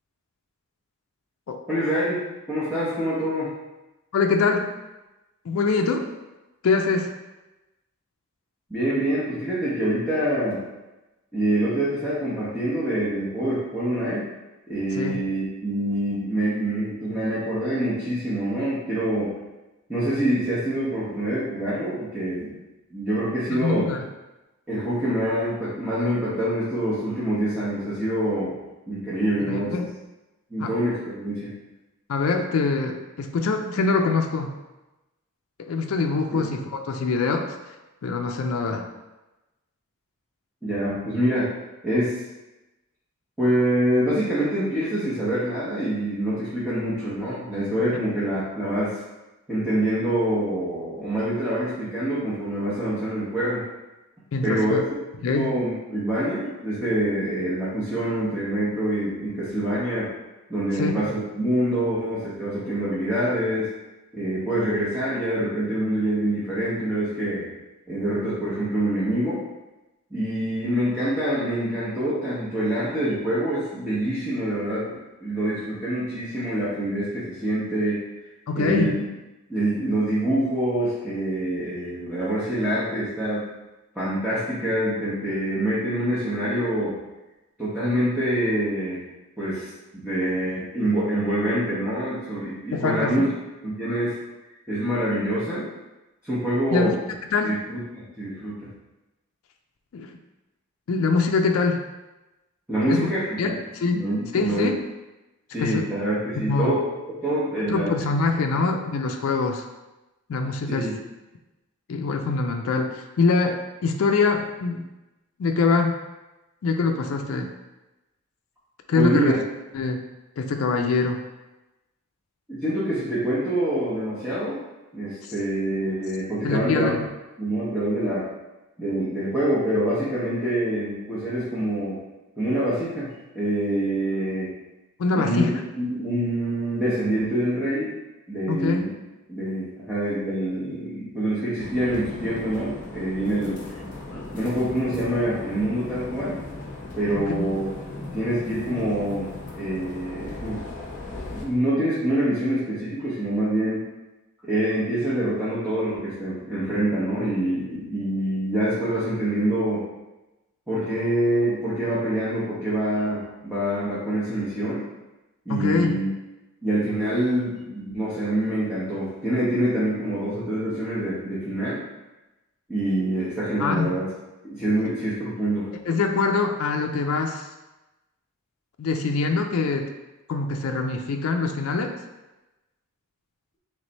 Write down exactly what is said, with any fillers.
Hola Israel, ¿cómo estás? ¿Cómo va todo? Hola, ¿qué tal? Muy bien, ¿y tú? ¿Qué haces? Bien, bien, pues fíjate que ahorita, eh, el otro día te estaba compartiendo de- del juego de fútbol online Sí. eh, y me, me- pues me acordé de muchísimo, ¿no? Quiero, no sé si, si has tenido oportunidad de jugarlo, porque yo creo que ha No, sido nunca. el juego que me ha, impa- más me ha impactado en estos últimos diez años, ha sido increíble, Ok. ¿no? Es, es toda A, una experiencia. a ver, te escucho. Sí, no lo conozco. He visto dibujos y fotos y videos, pero no sé nada. Ya, pues mira, es... Pues básicamente empiezas sin saber nada y no te explican mucho, ¿no? La historia como que la, la vas entendiendo, o más bien te la van explicando conforme vas avanzando en el juego. Mientras Pero es juego. Ok. tipo Metroidvania, desde la fusión entre Metroid y Castlevania, donde Sí. vas a otro mundo, se te vas obteniendo habilidades, eh, puedes regresar y ya de repente el mundo ya es bien diferente una vez que eh, derrotas, por ejemplo, un enemigo. Y me encanta, me encantó tanto el arte del juego, es bellísimo, de verdad, lo disfruté muchísimo, la fluidez que se siente, Ok. el, el- los dibujos, que el- ahora sí el arte está fantástica, te, te mete en un escenario totalmente, pues, de, envo- envolvente, ¿no? Sobre- y con la Exacto, sí. música que tienes es maravillosa, es un ¿La juego música qué que se tal? disfruta, se disfruta. ¿La música qué tal? La ¿Es música es bien? genial, Sí, ¿no? sí, No, sí. Es que sí, es la verdad que sí, todo, como todo, todo, eh, otro la- personaje, ¿no? De los juegos. La música es sí, igual fundamental. ¿Y la historia mm, de qué va? Ya que lo pasaste, ¿qué es pues lo que mira, resuelve este caballero? siento que si te cuento demasiado, este, porque Se te la van a acabar pierden. ¿no? a través de la, del, del juego, pero básicamente, pues eres como, como una vasija, eh, Una un, vasija. un descendiente del rey, Ok, del, del, ajá, del, del- pues de los que existían en su tiempo, ¿no? Eh, en el, no me acuerdo cómo se llama el mundo tal cual, ok, pero tienes que ir como, eh, pues, no tienes como una misión específica, sino más bien eh, empiezas derrotando todo lo que se en- enfrenta, ¿no? Y, y ya después vas entendiendo por qué, por qué va peleando, por qué va, va, va con esa misión. ok. Y, y al final, no sé, a mí me encantó. Tiene, tiene también como dos o tres versiones de, de final y está genial, la Ah, verdad. Sí es muy, sí es profundo. es de acuerdo a lo que vas decidiendo que como que se ramifican los finales.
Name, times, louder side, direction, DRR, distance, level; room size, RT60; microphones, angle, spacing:
voice 1, 1.7-2.2 2.5-3.5 8.7-10.6 11.3-14.3 14.7-19.3 19.9-22.6 22.9-23.8 24.7-28.5 28.9-29.8 30.5-31.5 36.3-36.5 40.6-41.5 41.8-42.1 43.4-49.0 49.5-53.6 54.4-54.8 55.3-60.1 60.5-63.7 64.1-67.5 67.9-69.4 70.1-78.0 78.5-79.1 79.5-83.5 83.9-86.9 87.6-89.0 89.4-93.3 93.6-94.2 94.7-95.7 96.2-96.9 97.4-98.7 102.7-103.6 103.9-104.7 105.5-106.8 107.2-107.9 110.7-111.0 118.9-119.4 122.5-124.6 124.9-126.9 127.4-128.2 128.8-132.0 132.4-134.5 135.1-137.9 138.3-138.9 139.3-143.8 144.1-146.4 147.0-147.8 148.1-150.7 151.4-153.8 154.4-159.8 160.7-164.8 165.5-166.1 166.6-171.8 172.7-174.1 174.4-175.6, right 1 dB, 5° right, -11 dB, 0.8 m, -25 dB
voice 2, 4.1-4.7 5.5-6.1 6.6-7.1 14.9-15.2 23.5-24.0 29.5-29.9 30.6-30.7 32.1-34.5 35.6-37.6 38.0-38.9 54.3-54.8 55.2-55.5 60.8-61.0 78.5-79.0 92.7-93.3 96.7-97.0 97.3-97.6 99.9-100.1 100.9-101.8 102.8-103.1 103.4-104.1 104.3-104.8 105.6-105.9 106.4-106.7 107.7-109.6 110.3-110.9 111.9-114.8 115.4-116.0 116.6-117.5 118.9-119.3 119.7-120.0 120.4-121.2 125.2-125.3 126.4-127.1 135.0-135.6 138.5-138.9 147.2-147.5 165.5-166.0 173.6-173.9 175.9-177.5 178.8-179.9 180.3-181.9, left 4 dB, 65° left, 4 dB, 0.4 m, -24 dB
sound 1, 141.6-151.5, left 2 dB, 35° left, 0.7 m, -37 dB
3.3 x 3.2 x 4.0 m, 1.0 s
head